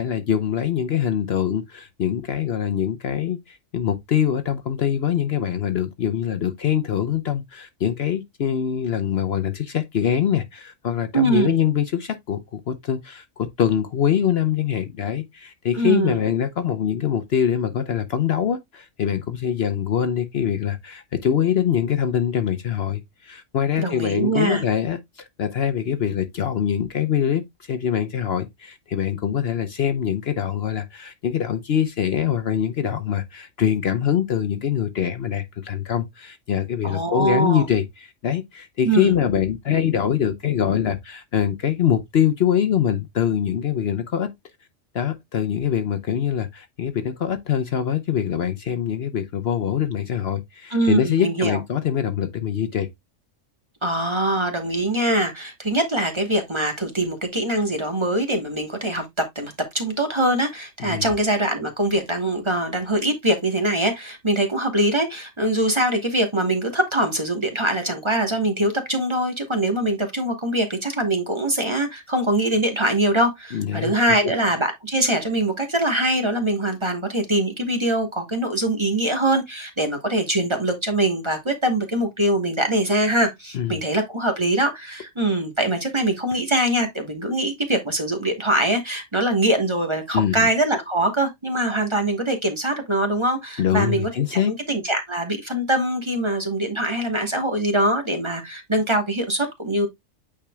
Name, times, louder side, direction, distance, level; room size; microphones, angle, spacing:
voice 1, 0.0-44.3 44.9-52.9 60.8-61.1 73.5-73.9 74.2-74.3 83.5-83.8 90.1-90.5 93.6-94.5, left 9 dB, 60° left, 0.9 m, -24 dB
voice 2, 11.1-11.6 15.7-16.2 23.8-24.6 36.8-37.7 38.8-39.2 50.7-51.6 53.8-99.9, right 1 dB, 25° right, 1.2 m, -23 dB
8.7 x 4.9 x 2.2 m
omnidirectional pair, 1.3 m